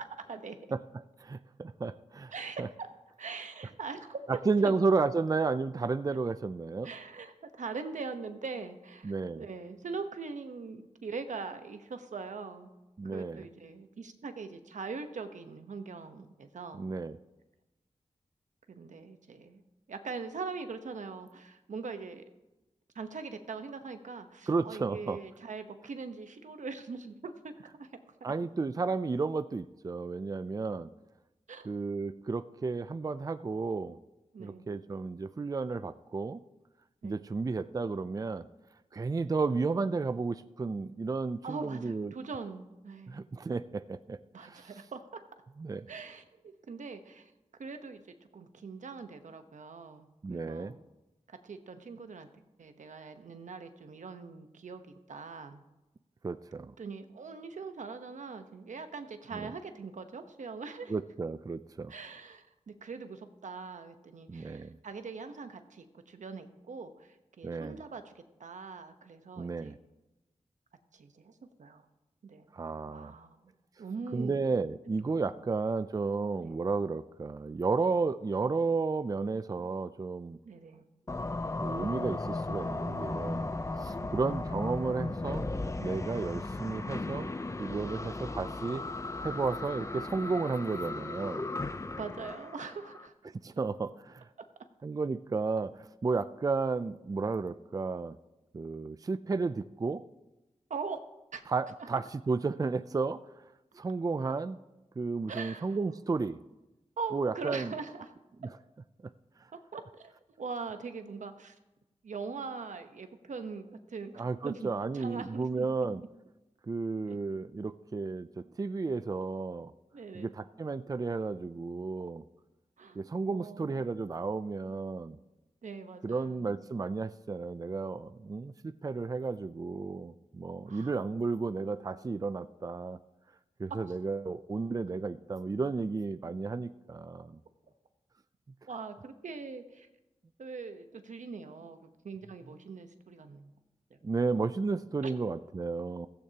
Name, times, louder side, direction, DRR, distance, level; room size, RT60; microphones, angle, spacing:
voice 1, 0.2-0.6 2.3-2.9 3.2-4.3 4.6-4.7 6.8-12.7 13.0-16.8 18.7-19.6 19.9-22.2 22.9-28.3 31.5-31.7 34.3-34.7 37.0-37.3 41.4-43.4 44.3-45.2 45.9-47.3 47.6-48.0 48.3-50.8 51.3-52.3 52.6-55.6 56.8-60.9 61.9-69.8 70.9-71.8 72.2-72.5 72.9-73.4 73.8-74.5 75.1-75.2 76.4-76.6 80.4-80.9 84.0-84.2 92.0-93.1 100.7-101.0 101.3-101.4 105.3-105.8 107.0-108.1 109.5-111.6 112.0-115.7 117.1-117.2 119.9-120.3 122.8-123.0 123.3-123.9 125.6-126.5 130.7-130.9 138.7-139.9 140.4-143.5 145.0-145.1, right 4 dB, 85° right, 8 dB, 1.0 m, -42 dB
voice 2, 1.2-2.3 2.6-2.7 4.3-6.9 9.0-9.4 13.0-13.4 16.7-17.2 24.5-25.2 28.2-30.9 31.6-34.0 34.4-36.4 37.0-38.5 38.9-42.1 43.1-44.7 45.6-45.9 50.2-50.7 56.2-56.7 59.3-59.5 60.9-61.9 64.3-64.8 67.4-67.8 69.4-69.7 72.5-73.1 74.1-80.4 81.6-83.5 83.8-85.5 85.8-87.3 87.6-88.8 89.2-91.5 93.3-94.3 94.8-98.2 98.5-100.0 101.5-103.4 103.7-104.6 105.0-106.4 107.1-107.7 108.4-108.5 114.2-116.0 116.7-118.3 118.6-119.7 120.1-122.2 123.0-125.2 126.0-133.0 133.6-137.4 144.0-146.1, right 4 dB, 30° right, 12 dB, 0.4 m, -33 dB
sound 1, 81.1-93.1, left 2 dB, 25° left, 0.5 m, -36 dB
15.5 x 15.5 x 2.9 m, 1.0 s
wide cardioid pair, 110°, 12 cm